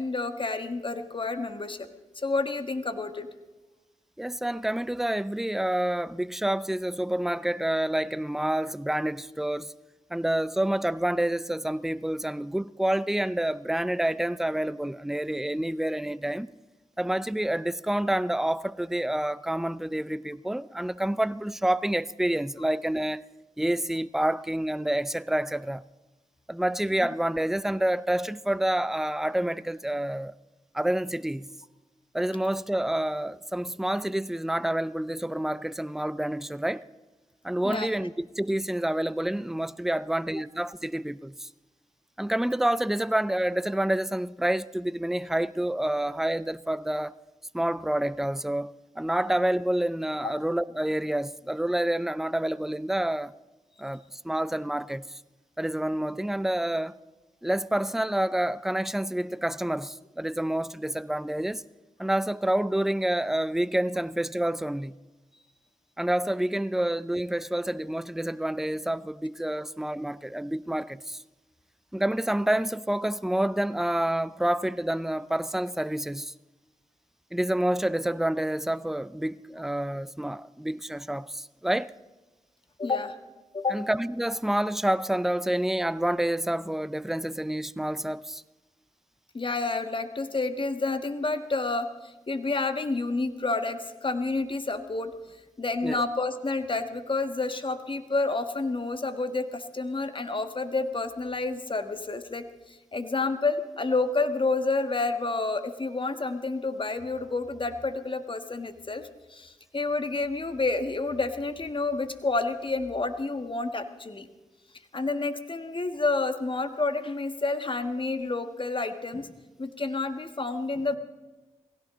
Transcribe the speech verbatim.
and uh, carrying a required membership. So, what do you think about it? Yes, and coming to the every uh, big shops is a supermarket uh, like in malls, branded stores, and uh, so much advantages. Uh, some people's and good quality and uh, branded items available and any, anywhere, anytime. There must be a discount and offer to the uh, common to the every people and a comfortable shopping experience like an uh, A C, parking, and et cetera et cetera. That much be advantages and uh, trusted for the uh, automatical uh, other than cities. That is most uh, some small cities is not available the supermarkets and mall branded store, right? And Yeah. only when big cities is available in must be advantages of city peoples. And coming to the also disadvantage, uh, disadvantages and price to be the many high to uh, higher there for the small product also are not available in uh, rural areas. The rural area are not available in the uh, smalls and markets. That is one more thing and uh, less personal uh, co- connections with the customers. That is the most disadvantages and also crowd during uh, uh, weekends and festivals only and also weekend uh, doing festivals are the most disadvantages of big uh, small market uh, big markets and coming to sometimes focus more than uh, profit than uh, personal services. It is the most disadvantages of uh, big uh, small big sh- shops, right? Yeah. And coming to the small shops and also any advantages of uh, differences in any small shops. Yeah, yeah, I would like to say it is nothing but uh, you'll be having unique products, community support, then Yes. uh, personal touch because the shopkeeper often knows about their customer and offer their personalized services. Like example, a local grocer where uh, if you want something to buy, we would go to that particular person itself. He would give you, ba- he would definitely know which quality and what you want actually. And the next thing is a small product may sell handmade local items which cannot be found in the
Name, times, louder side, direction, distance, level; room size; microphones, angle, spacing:
voice 1, 0.0-1.9 2.1-3.3 27.0-27.1 37.6-37.9 50.2-50.3 82.8-83.1 83.5-83.8 89.3-114.3 114.9-119.3 119.6-121.0, left 3 dB, 40° left, 1.6 m, -29 dB
voice 2, 4.2-9.7 10.1-16.5 17.0-23.2 23.6-25.8 26.5-30.3 30.7-31.5 32.1-36.8 37.4-41.5 42.2-47.1 47.5-53.3 53.8-55.2 55.6-56.9 57.4-61.6 62.0-64.9 66.0-71.2 71.9-76.3 77.3-81.9 83.7-88.4 95.8-96.0, right 1 dB, 5° right, 0.5 m, -28 dB
19.5 x 16.5 x 3.8 m
supercardioid pair, 40°, 13 cm